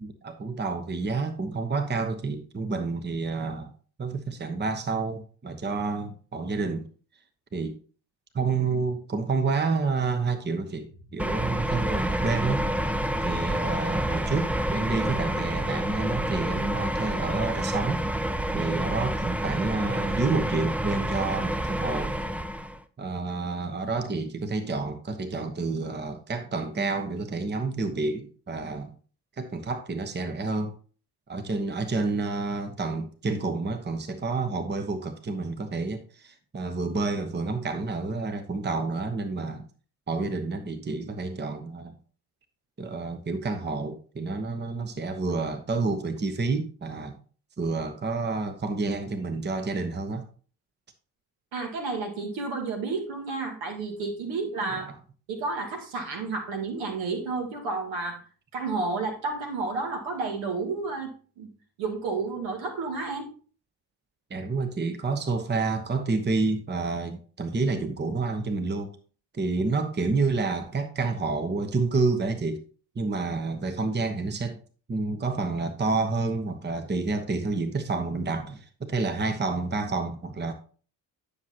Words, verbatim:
Ở Vũng Tàu thì giá cũng không quá cao đâu chứ, trung bình thì à, đối với khách sạn ba sao mà cho hộ gia đình thì không, cũng không quá à, hai triệu đâu chị, kiểu theo một đêm á. Thì à, hồi trước em đi với bạn bè bạn em á, thì em thuê ở Đà Sống, thì ở đó tầm khoảng à, dưới một triệu một đêm cho một căn hộ. Ờ, ở đó thì chị có thể chọn có thể chọn từ ờ, các tầng cao để có thể ngắm view biển, và các tầng thấp thì nó sẽ rẻ hơn. Ở trên ở trên ờ, tầng trên cùng á còn sẽ có hồ bơi vô cực cho mình có thể ờ, vừa bơi và vừa ngắm cảnh ở ờ, Vũng Tàu nữa, nên mà hộ gia đình á, thì chị có thể chọn ờ, ờ, kiểu căn hộ thì nó nó nó nó sẽ vừa tối ưu về chi phí và vừa có không gian cho mình cho gia đình hơn á. À, cái này là chị chưa bao giờ biết luôn nha, tại vì chị chỉ biết là Dạ. chỉ có là khách sạn hoặc là những nhà nghỉ thôi, chứ còn mà căn hộ là trong căn hộ đó là có đầy đủ ờ, dụng cụ nội thất luôn hả em? Dạ đúng rồi chị, có sofa, có tivi và thậm chí là dụng cụ nấu ăn cho mình luôn. Thì nó kiểu như là các căn hộ chung cư vậy á chị. Nhưng mà về không gian thì nó sẽ ừ, có phần là to hơn, hoặc là tùy theo tùy theo diện tích phòng mà mình đặt. Có thể là hai phòng, ba phòng, hoặc là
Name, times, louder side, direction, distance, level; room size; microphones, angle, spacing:
voice 1, 0.0-3.7 4.0-6.9 7.5-7.8 8.3-12.7 13.2-18.0 18.5-22.2 23.0-28.9 29.4-30.7 31.3-39.6 40.1-42.0 42.8-47.2 47.6-50.3 54.7-54.8 64.3-68.9 69.3-72.6 72.9-74.6 74.9-80.5, right 3 dB, 20° right, 1.1 m, -29 dB
sound 1, 10.7-18.5, equal, 90° right, 1.2 m, -49 dB
sound 2, 11.2-22.8, right 1 dB, 5° right, 0.4 m, -28 dB
voice 2, 51.5-54.9 55.3-58.2 58.5-61.5 61.8-63.3, right 3 dB, 65° right, 1.9 m, -31 dB
9.5 x 6.6 x 2.9 m
figure-of-eight pair, 45°, 50 cm